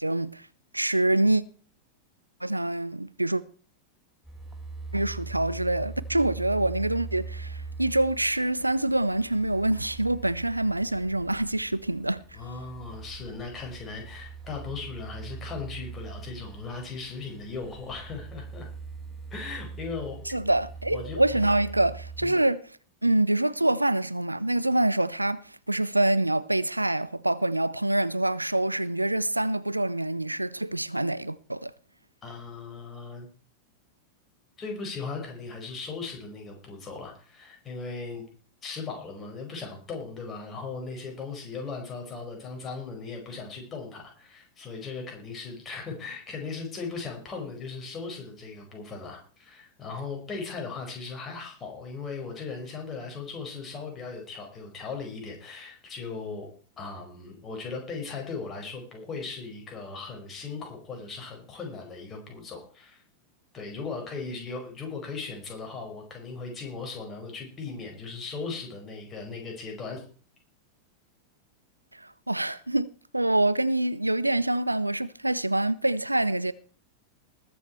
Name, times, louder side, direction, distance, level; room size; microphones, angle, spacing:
voice 1, 0.0-0.5 0.7-1.4 2.4-3.4 4.9-12.2 20.3-22.6 23.0-31.7 71.9-76.5, right 1 dB, 85° right, 0.5 m, -26 dB
sound 1, 4.2-22.3, right 4 dB, 10° right, 2.6 m, -42 dB
voice 2, 12.3-18.7 19.3-20.2 20.9-21.2 22.2-22.4 32.2-33.3 34.6-38.2 38.6-56.5 56.8-63.0 63.5-70.0, left 4 dB, 25° left, 5.1 m, -38 dB
20.0 x 7.2 x 4.5 m
figure-of-eight pair, 90°, 0 cm